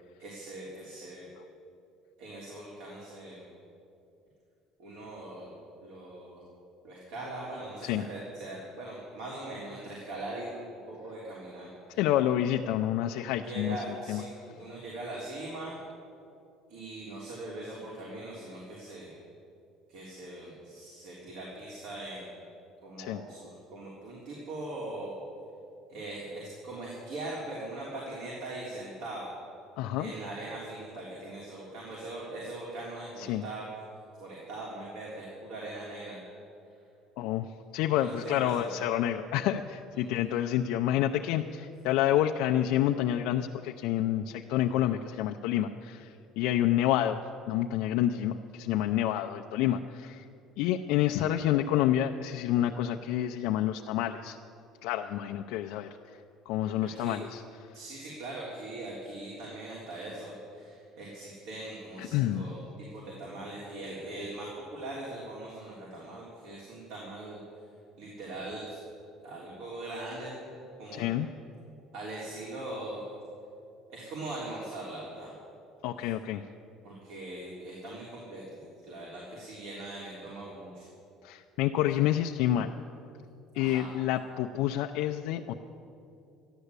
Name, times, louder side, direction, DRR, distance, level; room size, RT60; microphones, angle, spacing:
voice 1, 0.2-1.3 2.2-3.4 4.8-5.5 5.8-6.4 6.8-12.0 13.4-15.7 16.7-19.1 19.9-22.3 22.8-25.1 25.9-29.3 30.0-33.7 34.2-36.2 37.9-38.9 39.9-40.3 56.9-57.2 57.7-62.6 62.9-67.4 68.0-68.8 69.2-71.1 71.9-73.0 73.9-75.3 75.9-76.1 76.8-80.8 83.5-84.0, right 2 dB, 75° right, -4 dB, 3.3 m, -41 dB
voice 2, 12.0-14.2 23.0-23.2 29.8-30.1 33.2-33.4 37.2-47.2 47.5-50.2 50.6-54.4 54.8-55.9 56.5-57.4 62.0-62.5 70.9-71.3 75.8-76.4 81.2-82.7 83.5-85.5, left 12 dB, 75° left, 3 dB, 0.5 m, -28 dB
13.5 x 11.5 x 8.2 m, 2.6 s
cardioid pair, 145°, 0 cm